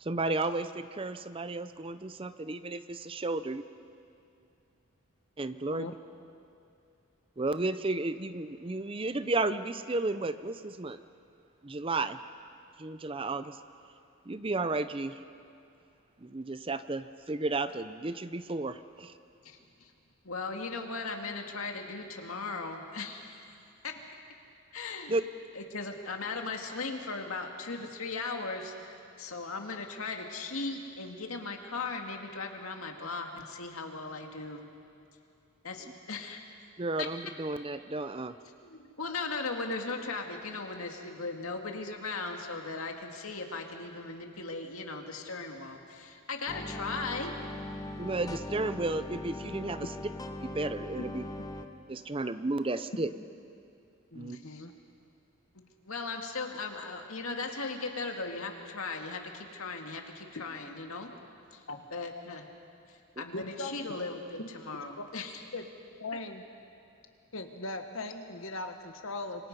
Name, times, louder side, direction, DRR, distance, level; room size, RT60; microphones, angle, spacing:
voice 1, 0.0-3.6 5.4-5.9 7.4-11.0 11.6-12.2 12.8-13.6 14.3-15.2 16.2-19.1 25.1-25.2 36.8-38.3 48.0-49.9 50.4-51.2 51.5-53.1 54.1-54.4 63.2-63.3, right 2 dB, 25° right, 12 dB, 0.5 m, -33 dB
voice 2, 19.4-19.9 20.2-23.4 23.8-24.0 24.7-25.1 25.6-34.6 35.6-36.4 37.0-37.1 38.6-47.3 54.3-54.7 55.8-61.1 61.5-61.6 61.9-62.4 63.2-65.4, left 3 dB, 85° left, 3 dB, 2.1 m, -38 dB
sound 1, 46.5-51.6, left 1 dB, 15° left, 1.0 m, -40 dB
voice 3, 54.1-54.7 61.7-61.8 63.3-63.8 65.0-65.1 65.5-65.6 66.0-66.4 67.3-69.5, left 2 dB, 70° left, 6 dB, 1.6 m, -39 dB
27.0 x 24.5 x 5.4 m, 2.5 s
head